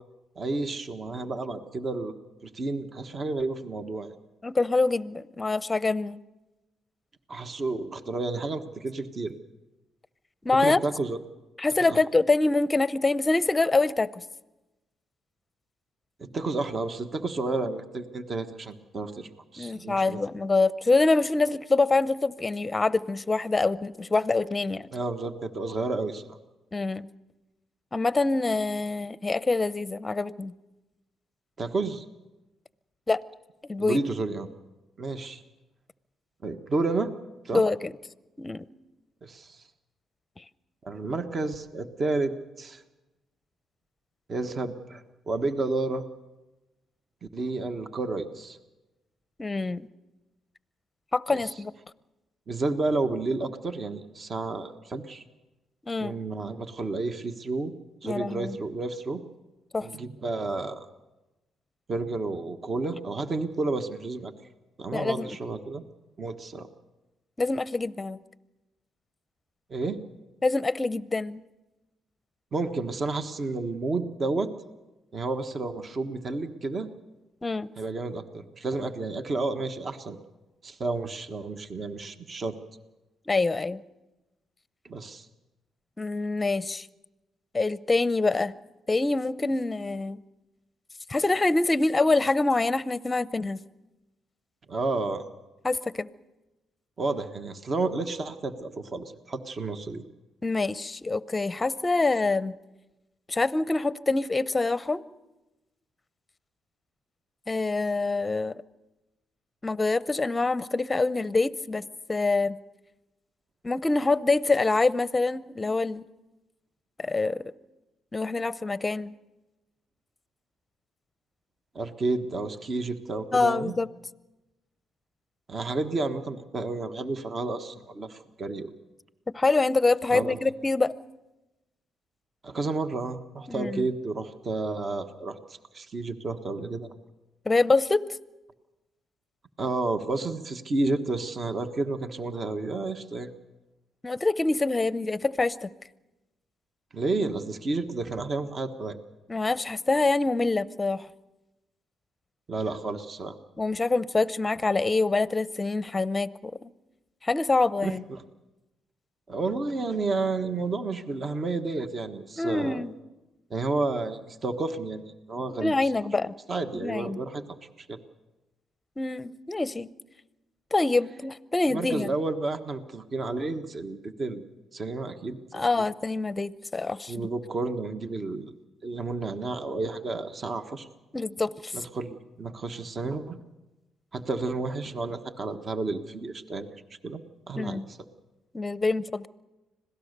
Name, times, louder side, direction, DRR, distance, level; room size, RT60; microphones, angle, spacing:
voice 1, 0.4-2.1 2.4-4.1 7.3-9.3 10.5-11.2 11.8-12.0 16.2-20.2 24.9-26.4 31.6-32.0 33.8-34.5 35.0-35.4 36.4-37.1 37.4-37.6 39.2-39.6 40.8-42.8 44.3-46.0 47.2-48.6 51.3-51.4 52.5-55.2 56.0-57.7 58.0-59.2 59.8-60.9 61.9-64.3 64.8-65.8 66.2-66.7 69.7-70.0 72.5-74.5 75.1-76.9 77.8-80.2 80.6-82.5 84.8-85.3 94.7-95.3 97.0-100.0 121.7-123.7 125.5-128.7 130.1-130.4 132.4-135.4 135.7-136.9 139.6-143.3 146.9-149.0 152.5-153.4 157.8-158.2 159.3-162.8 163.5-165.9 166.5-168.0 171.7-174.4 174.7-175.8 177.1-178.5 178.8-180.9 181.7-183.4 184.1-186.7 187.0-187.2 187.5-188.0, right 3 dB, 40° right, 8 dB, 1.4 m, -31 dB
voice 2, 4.4-6.2 10.4-10.8 11.6-14.2 19.6-24.9 26.7-27.1 27.9-30.5 33.1-33.2 33.6-34.0 37.5-37.9 38.4-38.7 49.4-49.9 51.1-51.7 55.9-56.2 58.0-58.6 59.7-59.9 64.9-65.4 67.4-68.2 70.4-71.4 77.4-77.7 83.3-83.8 86.0-86.9 87.5-88.5 88.9-90.2 91.1-93.6 95.6-96.1 100.4-102.5 103.3-105.0 107.5-108.5 109.6-112.6 113.6-116.0 117.0-117.4 118.1-119.1 123.3-123.9 129.3-130.9 133.5-133.9 137.5-138.0 144.0-145.7 149.3-151.1 153.6-156.7 157.2-158.0 162.4-162.9 165.6-166.3 166.7-167.2 169.0-169.9 170.7-172.1 175.5-177.2 181.1-181.7 187.6-187.9 188.5-189.3, left 3 dB, 20° left, 16 dB, 0.7 m, -25 dB
26.0 x 17.5 x 6.7 m, 1.0 s
cardioid pair, 90°, 0 cm